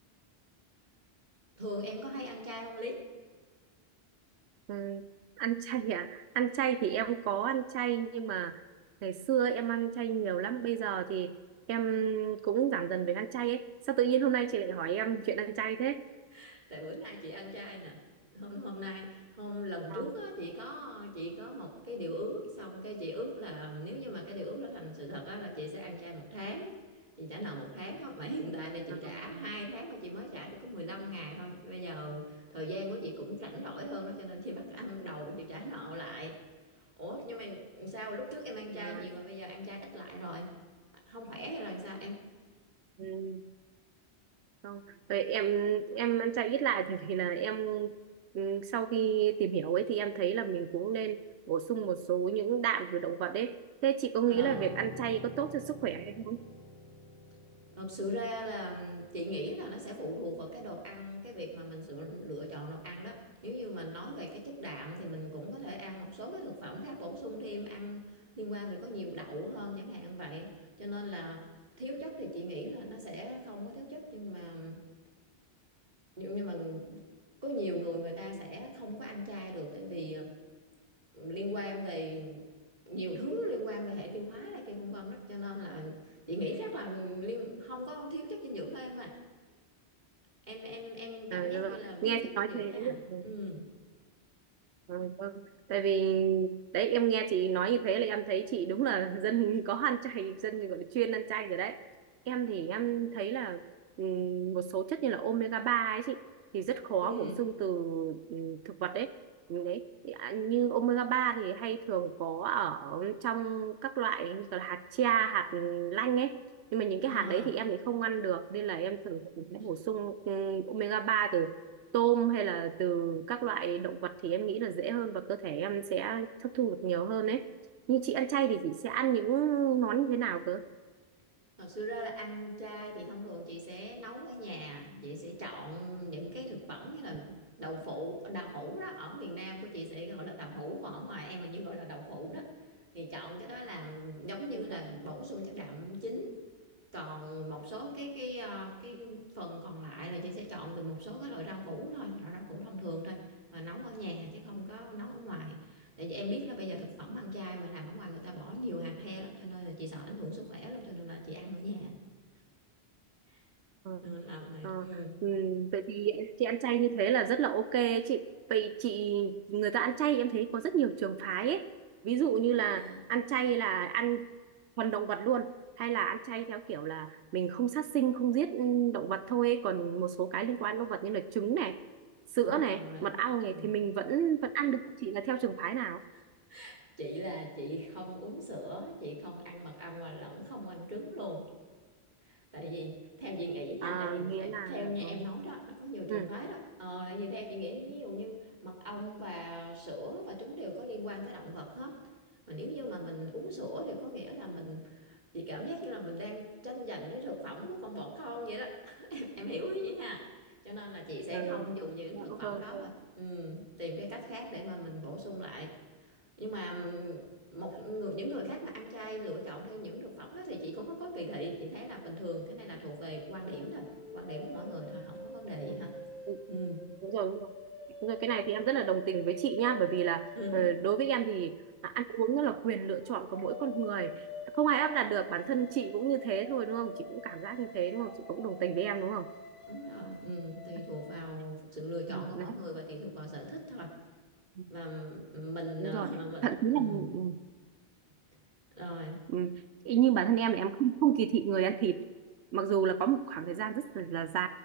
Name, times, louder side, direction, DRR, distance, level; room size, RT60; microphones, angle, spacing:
voice 1, 1.6-3.0 16.3-18.0 18.3-26.7 27.2-36.4 37.0-40.5 41.1-42.2 54.3-54.7 57.8-70.5 70.8-71.4 71.8-74.8 76.2-77.0 77.4-80.4 81.1-82.4 82.9-89.1 90.5-93.0 93.2-93.7 107.0-107.4 117.1-117.5 119.6-119.7 131.6-137.3 137.6-142.5 142.9-146.3 146.9-153.2 153.5-162.0 163.3-163.4 164.0-165.2 172.8-173.0 182.4-183.1 183.4-183.7 186.5-191.5 192.2-202.0 202.5-215.7 216.0-217.3 217.5-225.9 226.5-226.8 230.4-230.7 239.7-243.9 244.7-247.1 248.8-249.2, equal, 40° right, 0 dB, 3.0 m, -40 dB
voice 2, 4.7-5.0 5.4-8.6 9.0-11.4 11.7-16.1 19.9-20.1 28.9-29.0 29.3-29.4 38.7-39.1 43.0-43.5 44.6-44.8 45.1-48.0 48.3-53.6 53.8-56.4 91.3-93.4 94.9-95.3 95.7-101.8 102.3-103.7 104.0-106.2 106.5-109.1 109.5-116.4 116.7-121.5 121.9-127.5 127.9-130.6 137.3-137.4 144.5-144.8 163.8-164.2 164.6-165.0 165.2-171.7 172.0-174.3 174.8-181.8 182.3-186.0 193.8-195.2 196.1-196.3 211.3-211.7 212.2-212.8 225.7-225.8 226.3-226.4 227.0-227.5 228.0-231.6 231.8-234.2 234.6-239.3 242.1-242.6 244.6-244.7 245.8-246.1 246.4-247.4 249.3-252.0 252.5-254.5, right 9 dB, 80° right, 12 dB, 0.9 m, -31 dB
Piano, 54.4-63.7 64.0-64.3, left 1 dB, ahead, 3.9 m, -50 dB
sound 1, 223.5-231.8 233.0-241.2, left 2 dB, 40° left, 2.1 m, -46 dB
23.0 x 8.2 x 6.0 m, 1.5 s
omnidirectional pair, 1.1 m